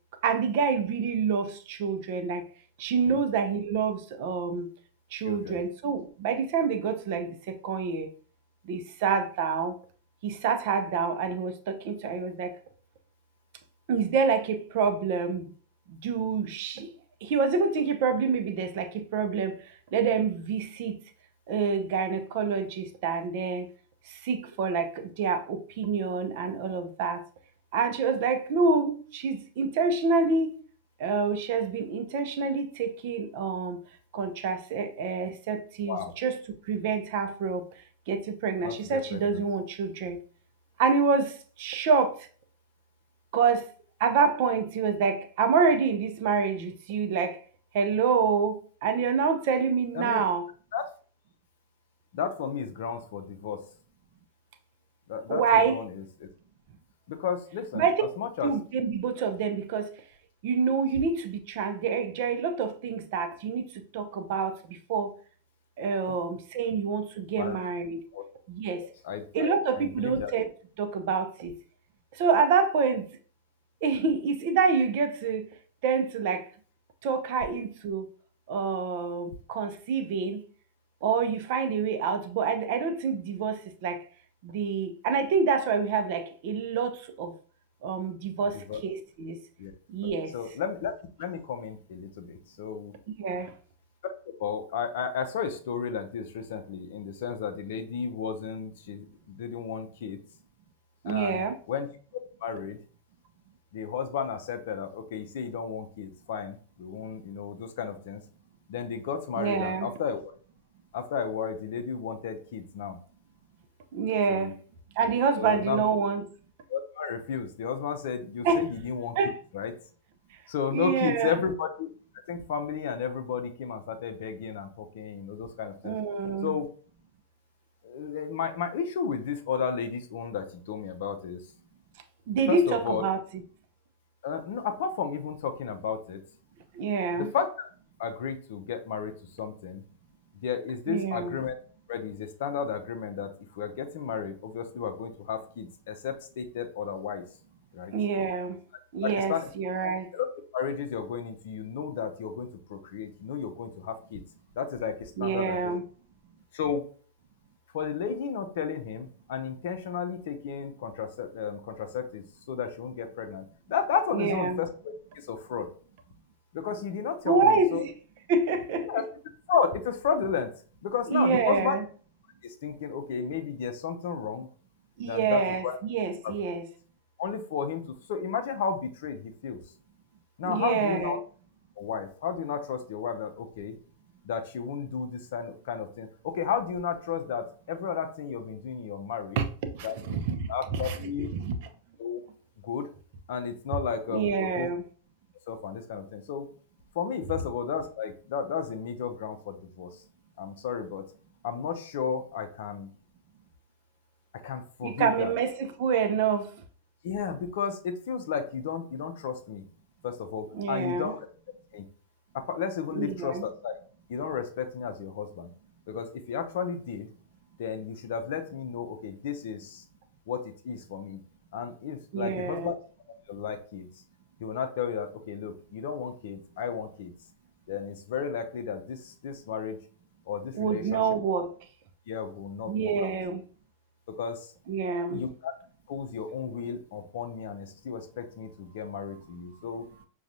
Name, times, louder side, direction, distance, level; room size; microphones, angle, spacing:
voice 1, 0.2-2.4 2.8-4.7 5.1-8.1 8.6-9.7 10.2-12.5 13.9-15.5 15.9-16.9 17.2-21.0 21.5-23.7 24.1-27.2 27.7-30.6 31.0-33.8 34.1-36.4 36.7-37.6 38.1-40.2 40.8-42.3 43.3-43.7 44.0-47.4 47.7-50.4 55.3-55.8 57.7-58.0 58.4-59.9 60.4-65.1 65.8-68.0 68.5-68.8 69.3-70.5 70.8-71.6 72.1-73.1 73.8-75.5 75.8-76.5 77.0-78.1 78.5-80.4 81.0-84.0 84.4-87.3 87.8-89.4 89.9-90.3 93.2-93.5 101.0-101.6 109.4-109.9 113.9-114.6 115.0-116.3 118.4-118.7 119.2-119.3 120.7-121.3 125.8-126.6 132.3-133.2 136.7-137.3 140.9-141.3 147.9-148.6 148.9-150.1 155.2-155.8 164.1-164.6 167.3-167.9 168.3-168.9 171.1-171.8 175.0-176.7 180.4-181.2 189.4-189.5 189.7-190.5 190.8-191.6 194.1-194.8 204.8-206.5 210.5-211.1 212.9-213.4 222.1-222.7 230.5-231.5 232.7-233.4 234.7-235.2, right 5 dB, 50° right, 0.5 m, -27 dB
voice 2, 5.2-5.6 35.9-36.1 38.6-39.4 49.9-50.2 50.7-50.9 52.1-53.6 55.1-56.3 57.1-58.5 66.1-66.2 67.4-67.7 68.1-68.2 69.0-70.3 88.4-88.8 89.6-89.7 90.3-90.9 91.2-92.9 94.0-94.1 94.4-100.2 101.1-101.9 102.4-102.8 103.7-108.2 108.7-110.2 110.9-113.0 114.3-114.5 115.4-115.8 116.7-119.2 119.5-119.7 120.5-121.9 122.3-126.0 126.4-126.7 127.8-131.4 132.5-133.1 134.2-136.2 137.2-137.7 138.0-139.8 140.3-141.5 141.9-147.2 147.7-147.9 149.0-149.5 150.1-150.3 150.5-154.2 154.6-155.7 156.5-156.8 157.7-165.7 166.5-167.9 168.8-169.0 169.5-170.5 170.8-171.8 172.4-174.5 175.0-175.8 176.2-176.4 177.2-179.6 180.4-181.2 181.8-183.8 184.2-189.4 189.8-189.9 190.5-191.3 192.0-192.2 192.6-192.9 193.3-194.7 195.5-196.5 196.9-200.0 200.4-201.0 201.4-202.9 204.4-205.3 207.0-209.6 210.0-211.3 211.7-211.9 212.3-213.8 214.1-215.5 215.9-217.1 217.6-219.8 220.3-221.2 221.5-222.7 223.3-223.9 224.4-227.1 227.7-229.8 230.3-231.0 232.1-233.1 234.1-234.5 235.1-235.5 235.9-239.8, left 7 dB, 55° left, 0.6 m, -33 dB
5.8 x 2.3 x 2.7 m
figure-of-eight pair, 90°, 0 cm